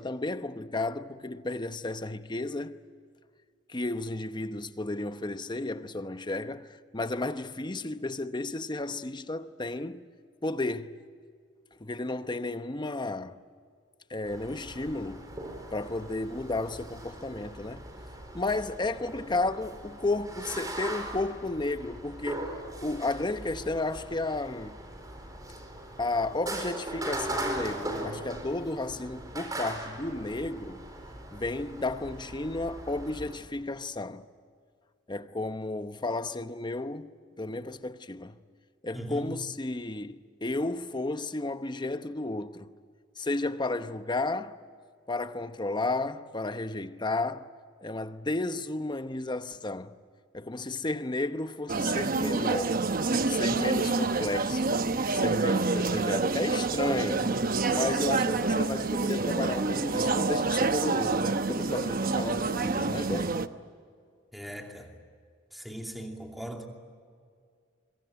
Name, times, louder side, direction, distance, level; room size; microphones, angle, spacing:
voice 1, 0.0-2.8 3.7-10.1 10.4-11.0 11.8-13.4 14.1-15.3 15.7-17.8 18.3-22.5 22.8-24.8 26.0-30.8 31.3-34.2 35.1-38.4 38.8-42.7 43.2-44.6 45.1-47.5 47.8-50.0 50.3-52.8 53.3-54.8 55.1-57.4 57.7-63.3, left 2 dB, 25° left, 0.9 m, -33 dB
sound 1, 14.3-33.4, right 1 dB, 20° right, 4.3 m, -40 dB
voice 2, 38.9-39.4 64.3-65.0 65.5-66.7, right 1 dB, ahead, 2.7 m, -39 dB
sound 2, 51.7-63.5, right 3 dB, 50° right, 1.0 m, -27 dB
25.5 x 23.5 x 9.3 m
head